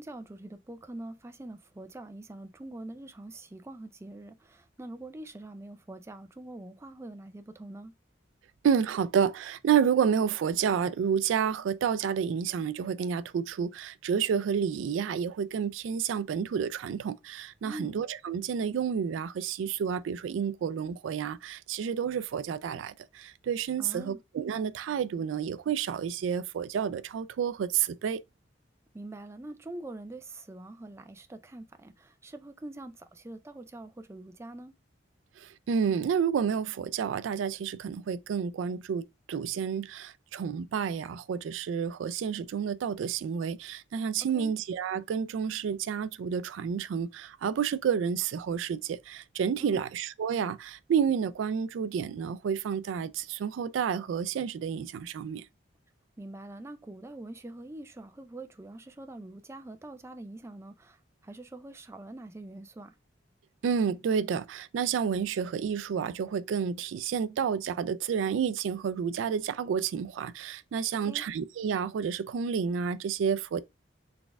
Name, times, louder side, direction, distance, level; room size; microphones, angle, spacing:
voice 1, 0.0-7.9 17.6-18.0 23.8-24.2 28.9-34.7 44.3-44.5 49.6-49.8 56.2-61.0 61.2-62.9 71.0-71.2, right 1 dB, 15° right, 0.4 m, -44 dB
voice 2, 8.6-28.2 35.4-55.4 63.6-73.6, right 7 dB, 85° right, 0.3 m, -30 dB
4.1 x 3.5 x 2.2 m
head